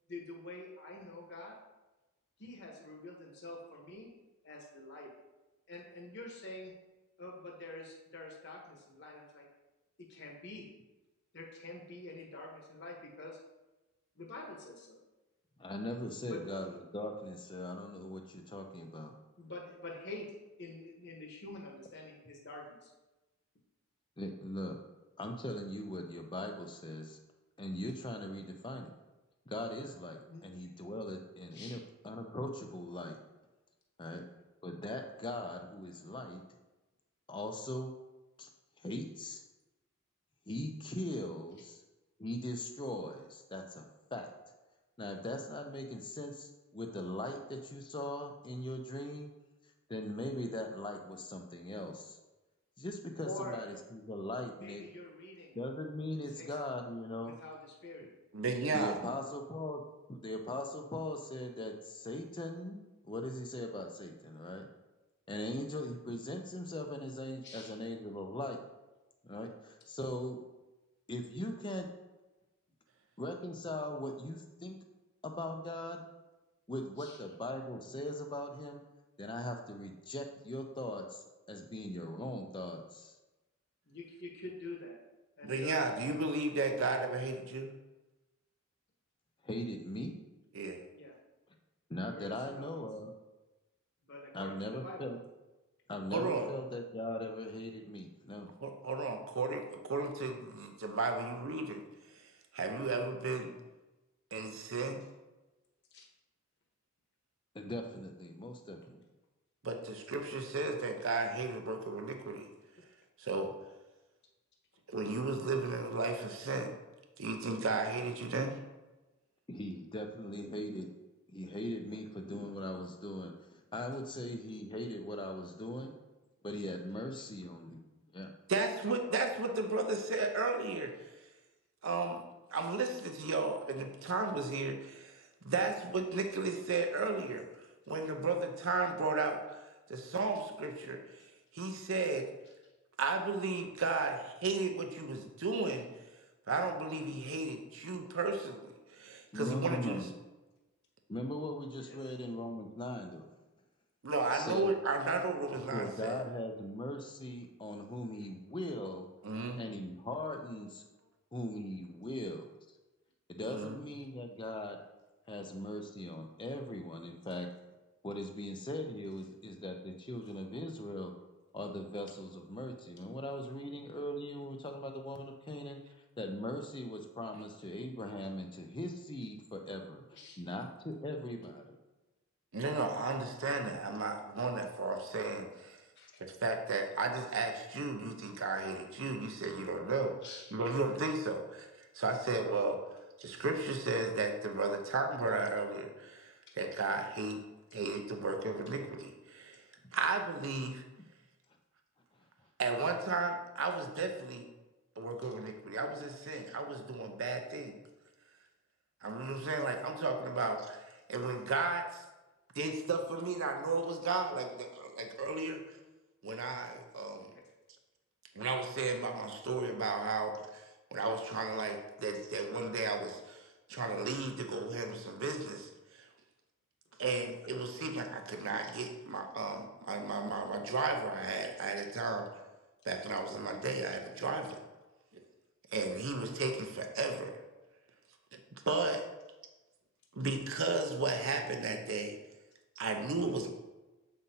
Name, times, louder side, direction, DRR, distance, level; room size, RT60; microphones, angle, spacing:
voice 1, 0.1-1.5 2.4-4.1 4.4-5.1 5.7-6.7 7.2-9.5 10.1-10.7 11.3-13.4 14.1-15.0 16.2-16.5 19.4-20.3 20.6-22.9 30.3-30.4 31.5-31.8 53.2-53.7 54.5-55.6 56.3-56.5 57.2-58.1 67.4-67.7 77.0-77.2 83.9-85.0 85.4-86.3 90.9-91.1 92.1-92.9 94.1-95.1 105.9-106.1 128.8-128.9 151.8-152.0 180.2-180.4 186.0-186.1 190.2-190.6 206.2-206.4 217.3-217.5 226.9-227.0 227.7-227.8 228.4-228.5 231.2-231.3, left 2 dB, 55° left, 0 dB, 1.2 m, -46 dB
voice 2, 15.6-19.1 24.2-24.8 25.2-27.2 27.6-28.9 29.5-33.2 34.0-34.2 34.6-36.4 37.3-37.9 38.4-38.5 38.8-39.4 40.5-41.8 42.2-44.3 45.0-49.3 49.9-52.2 52.8-54.8 55.5-57.3 58.7-59.8 60.1-64.6 65.3-68.6 69.2-70.4 71.1-71.9 73.2-74.8 75.2-76.0 76.7-78.8 79.2-83.1 89.4-90.1 91.9-93.1 94.3-95.2 95.9-98.5 107.5-109.0 119.5-120.9 121.3-123.3 123.7-125.9 126.4-127.8 128.1-128.3 149.3-150.1 151.1-153.3 154.3-154.7 155.7-159.1 159.6-160.8 161.3-162.4 163.3-164.8 165.3-167.5 168.0-171.1 171.5-175.8 176.2-181.8 243.3-243.4, left 1 dB, 20° left, 5 dB, 0.6 m, -40 dB
voice 3, 58.3-59.0 85.4-87.7 90.5-90.8 96.1-96.5 98.6-101.8 102.5-103.5 104.3-105.0 109.6-112.5 113.2-113.5 114.9-116.7 117.2-118.6 128.5-130.9 131.8-132.2 132.5-137.4 137.9-141.2 141.5-142.2 143.0-145.9 146.5-150.1 154.0-156.2 159.2-159.6 163.5-163.8 182.5-185.8 186.2-190.1 190.5-191.7 191.9-192.8 193.2-197.4 197.7-199.6 199.9-200.8 202.6-204.5 205.0-207.8 209.0-212.0 212.6-215.6 216.2-217.3 218.3-220.6 220.9-226.0 227.0-232.3 232.8-234.6 235.1-235.2 235.7-237.4 238.3-238.4 238.7-239.1 240.2-242.1 242.8-243.5, right 3 dB, 70° right, 5 dB, 0.8 m, -34 dB
7.7 x 5.4 x 2.8 m, 1.1 s
head